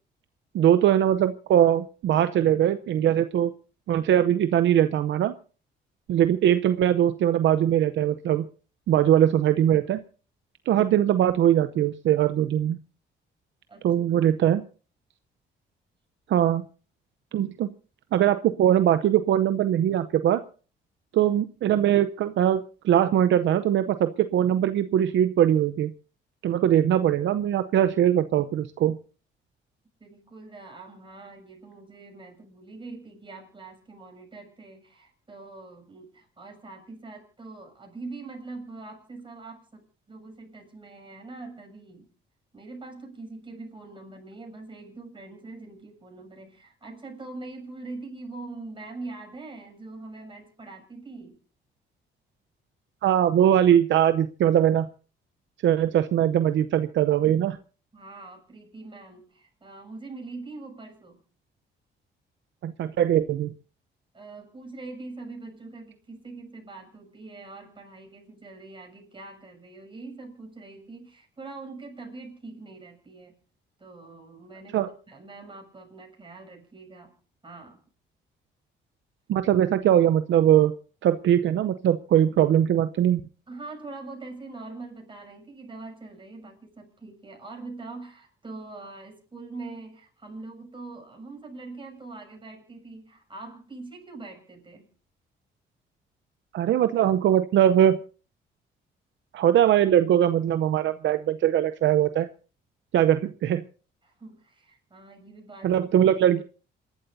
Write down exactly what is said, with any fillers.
दो तो है ना, मतलब को- बाहर चले गए इंडिया से, तो उनसे अभी इतना नहीं रहता हमारा। लेकिन एक तो मेरा दोस्त है, मतलब बाजू में रहता है, मतलब बाजू वाले सोसाइटी में रहता है। तो हर दिन मतलब बात हो ही जाती है उससे, हर दो दिन में। तो वो अच्छा। रहता है। हाँ। तो मतलब अगर आपको फोन, बाकी के फ़ोन नंबर नहीं है आपके पास, तो मेरा मैं क्लास मॉनिटर था ना, तो मेरे पास सबके फ़ोन नंबर की पूरी शीट पड़ी हुई थी। तो मेरे को देखना पड़ेगा, मैं आपके साथ शेयर करता हूँ फिर उसको। बिल्कुल आप, हाँ ये तो मुझे, मैं तो भूल ही गई थी कि आप क्लास के मॉनिटर थे। तो उम, और साथ ही साथ तो अभी भी मतलब आपसे सब, आप सब लोगों से टच में है ना तभी। मेरे पास तो किसी के भी फोन नंबर नहीं है, बस एक दो फ्रेंड्स हैं जिनकी फोन नंबर है। अच्छा, तो मैं ये भूल रही थी कि वो मैम याद है जो हमें मैथ्स पढ़ाती थी? हाँ, वो वाली था जिसके मतलब है ना, च- चश्मा एकदम अजीब सा दिखता था, वही ना। हाँ, प्रीति मैम। अ, मुझे मिली थी वो परसों। अच्छा, क्या कह रही थी? अ, पूछ रही थी सभी बच्चों का कि किससे किससे बात होती है और पढ़ाई कैसी चल रही है, आगे क्या कर रही हो, यही सब पूछ रही थी। थोड़ा उनके तबीयत ठीक नहीं रहती है, तो मैंने अच्छा, बोला मैम आप अपना ख्याल रखिएगा। हाँ। मतलब ऐसा क्या हो गया, मतलब सब ठीक है ना, मतलब कोई प्रॉब्लम की बात तो नहीं? हाँ, थोड़ा बहुत ऐसे नॉर्मल बता रही थी कि दवा चल रही है, बाकी सब ठीक है। और बताओ, तो अ, स्कूल में हम लोग तो, हम सब लड़कियां तो आगे बैठती थी, आप पीछे क्यों बैठते थे? अरे मतलब हमको मतलब होता है हमारे लड़कों का, मतलब हमारा बैक बेंचर का अलग स्वभाव होता है, क्या कर सकते हैं। हाँ, ये भी बात मतलब तुम सही। लोग लड़की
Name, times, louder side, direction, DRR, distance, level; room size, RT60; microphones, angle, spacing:
voice 1, 0.5-3.5 3.9-5.3 6.1-8.5 8.9-10.0 10.7-12.8 13.8-14.6 16.3-16.6 17.3-17.7 18.1-20.4 21.1-25.9 26.4-29.0 53.0-54.9 55.6-57.6 62.6-63.5 74.7-74.9 79.3-80.7 81.0-83.2 96.5-98.0 99.3-102.3 102.9-103.6 105.6-106.4, right 10 dB, 70° right, 11 dB, 0.7 m, -21 dB
voice 2, 13.7-14.2 17.3-17.5 30.0-42.1 42.5-51.4 57.9-61.2 64.1-73.4 73.8-77.1 77.4-77.8 83.5-94.9 104.0-105.7, right 3 dB, 25° right, 2 dB, 6.9 m, -43 dB
27.5 x 12.0 x 2.7 m, 0.37 s
cardioid pair, 90°, 20 cm